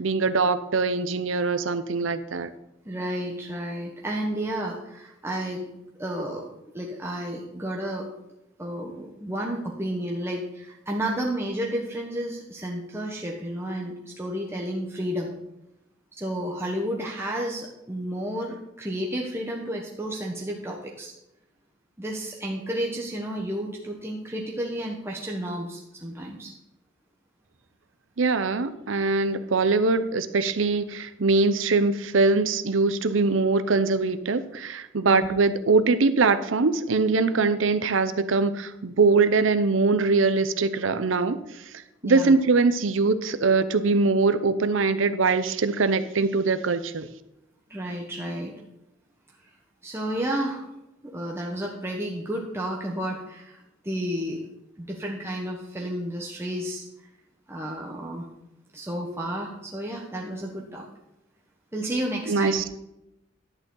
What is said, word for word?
being a doctor, engineer, or something like that. Right, right. And yeah, I uh like I got a uh, one opinion. Like another major difference is censorship, you know, and storytelling freedom. So Hollywood has more creative freedom to explore sensitive topics. This encourages, you know, youth to think critically and question norms sometimes. Yeah, and Bollywood, especially mainstream films, used to be more conservative. But with O T T platforms, Indian content has become bolder and more realistic ra- now. This Yeah. influences youth uh, to be more open minded while still connecting to their culture. Right, right. So yeah, uh, that was a pretty good talk about the different kind of film industries uh, so far. So yeah, that was a good talk. We'll see you next time. Nice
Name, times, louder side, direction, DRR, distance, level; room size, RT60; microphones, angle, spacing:
voice 1, 0.0-2.5 28.2-41.4 42.0-47.1 62.3-62.6, right 3 dB, 75° right, 12 dB, 0.7 m, -22 dB
voice 2, 2.8-5.7 6.0-6.4 6.7-8.1 8.6-15.3 16.2-21.1 22.0-26.5 35.0-35.3 42.0-42.3 47.7-48.5 49.8-50.6 51.0-54.4 54.8-56.8 57.5-58.3 58.7-60.9 61.7-62.6, right 1 dB, 15° right, -2 dB, 1.0 m, -31 dB
11.0 x 8.9 x 3.9 m, 0.88 s
head